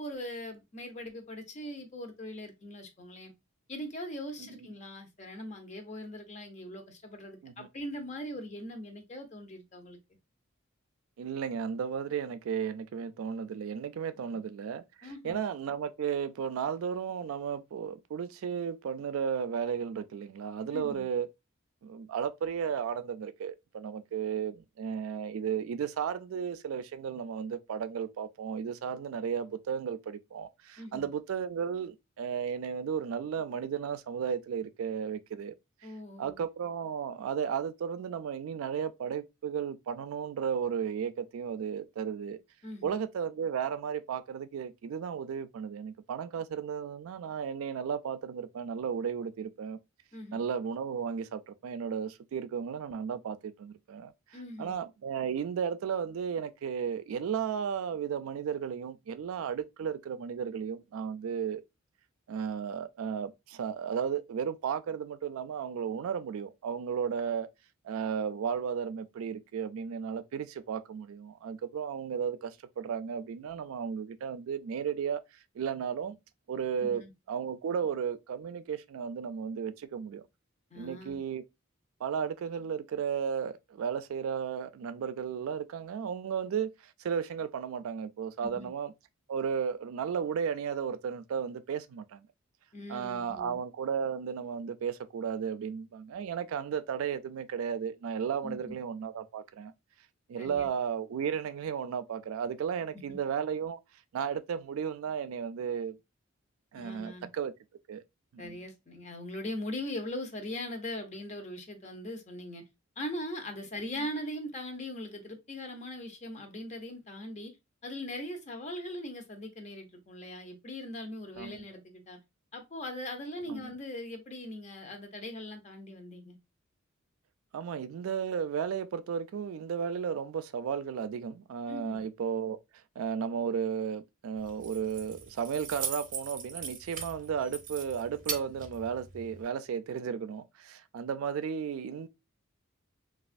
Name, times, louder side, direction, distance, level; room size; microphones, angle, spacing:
voice 1, 0.0-3.3 3.7-10.0 15.0-15.4 20.7-21.1 30.8-31.1 35.8-36.4 42.6-42.9 50.1-50.4 54.3-54.7 76.8-77.1 80.7-81.2 88.4-88.7 92.7-93.6 98.4-98.7 100.4-100.7 103.1-103.2 106.8-107.3 108.4-112.6 113.0-117.5 117.8-122.2 122.5-126.4 131.7-132.0, left 1 dB, 35° left, 0.6 m, -40 dB
voice 2, 11.2-21.3 21.8-35.5 36.2-42.4 42.8-49.8 50.3-54.1 54.6-61.6 62.3-67.5 67.8-75.2 75.6-76.2 76.5-77.0 77.3-80.2 80.8-81.4 82.0-88.9 89.3-92.3 92.9-99.7 100.3-103.8 104.1-106.0 106.7-107.5 107.9-108.0 108.3-108.5 113.9-114.0 121.4-121.5 123.5-123.6 127.5-132.6 133.0-142.1, right 7 dB, 85° right, 0.3 m, -34 dB
Keys jangling, 134.4-139.4, right 6 dB, 40° right, 0.6 m, -40 dB
3.1 x 2.3 x 2.4 m
head